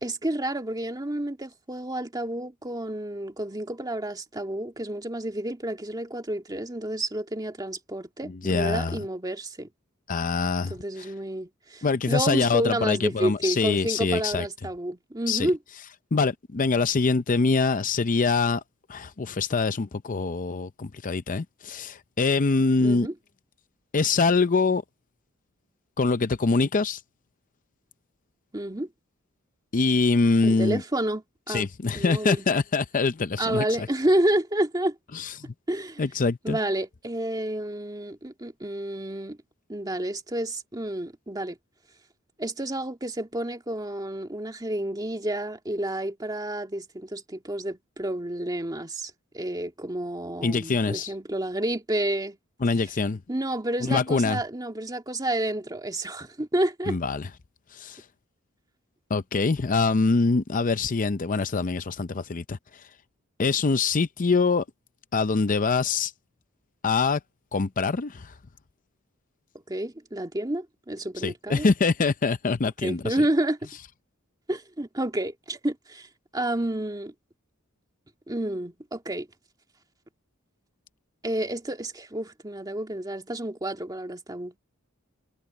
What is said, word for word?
Es que es raro, porque yo normalmente juego al tabú con, con cinco palabras tabú, que es mucho más difícil, pero aquí solo hay cuatro y tres, entonces solo tenía transporte, rueda y Ya. moverse. Ah. Entonces es muy... Bueno, quizás Luego haya busqué otra una por ahí más que podamos. difícil, con Sí, cinco sí, palabras exacto. tabú. Sí. Ujú. Vale, venga, la siguiente mía sería. Uf, esta es un poco complicadita, ¿eh? Em, Ujú. es algo con lo que te comunicas Ujú. y. El mm, teléfono. Sí, Ah, el móvil. el Ah, teléfono, vale. exacto. Exacto. Vale. em, mm, mm, mm, vale, esto es... mm, vale. Esto es algo que se pone con una jeringuilla y la hay para distintos tipos de problemas, eh, como por Inyecciones. ejemplo la gripe. Una inyección. No, pero es Una la vacuna. cosa, no, pero es la cosa de dentro, eso. Vale. Ok. am, a ver, siguiente. Bueno, esta también es bastante facilita. Es un sitio a donde vas a comprar. Ok, la tienda, el Sí. supermercado. Una Ok. tienda, sí. Ok. Am, mm, ok. Eh, esto es que, uf, me la tengo que pensar. Estas son cuatro palabras tabú.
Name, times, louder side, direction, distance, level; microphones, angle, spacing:
voice 1, 0.0-9.7 10.7-15.6 22.8-23.1 28.5-28.9 30.4-32.5 33.4-35.0 35.7-36.0 36.4-39.4 39.7-41.6 42.4-52.4 53.3-57.0 69.7-71.7 72.8-73.6 74.5-76.1 76.3-77.1 78.3-79.3 81.2-84.5, right 1 dB, 20° right, 1.9 m, -30 dB
voice 2, 8.2-9.0 10.1-11.1 11.8-14.4 15.3-15.5 16.1-18.6 18.9-23.1 23.9-24.8 26.0-27.0 29.7-30.8 31.5-33.7 35.1-35.5 36.0-36.6 50.4-51.1 52.6-53.2 53.8-54.4 56.9-57.3 57.7-58.0 59.1-62.6 63.4-64.6 65.1-66.1 66.8-67.2 67.5-68.3 71.2-73.2, left 4 dB, 40° left, 0.6 m, -24 dB
head